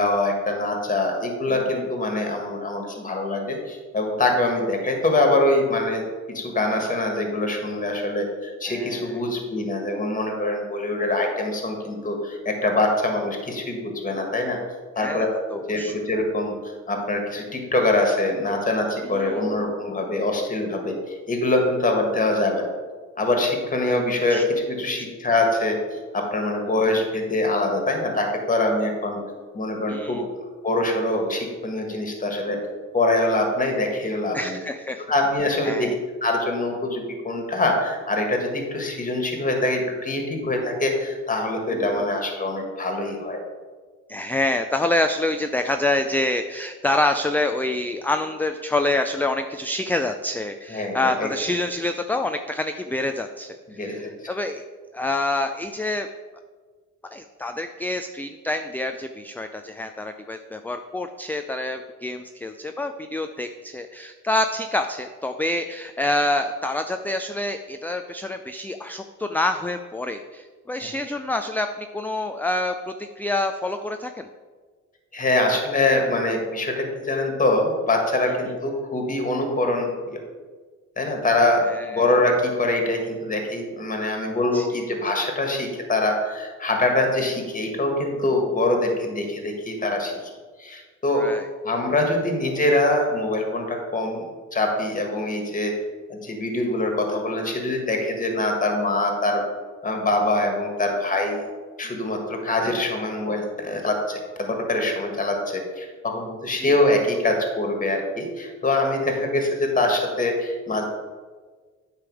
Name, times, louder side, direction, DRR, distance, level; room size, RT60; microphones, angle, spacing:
voice 1, 0.0-6.0 6.3-14.6 15.0-22.6 23.2-29.2 29.5-30.2 30.6-32.6 32.9-34.6 35.1-35.9 36.2-43.4 50.7-51.3 53.7-54.1 75.1-80.2 81.0-81.6 81.9-90.1 90.6-91.3 91.6-94.2 94.5-95.7 96.1-99.4 99.8-101.4 101.8-110.8, left 2 dB, 25° left, 3 dB, 1.6 m, -24 dB
voice 2, 1.5-1.8 8.7-9.2 15.0-15.3 15.5-15.9 19.1-19.5 24.3-24.4 29.9-30.3 34.3-35.0 35.6-36.0 41.7-42.0 44.1-54.6 54.9-56.1 57.1-74.3 81.6-82.1 84.5-84.8 91.2-91.5 101.8-101.9 106.5-106.8, left 2 dB, 5° left, 6 dB, 0.3 m, -27 dB
9.1 x 3.3 x 6.3 m, 1.5 s
cardioid pair, 90°, 30 cm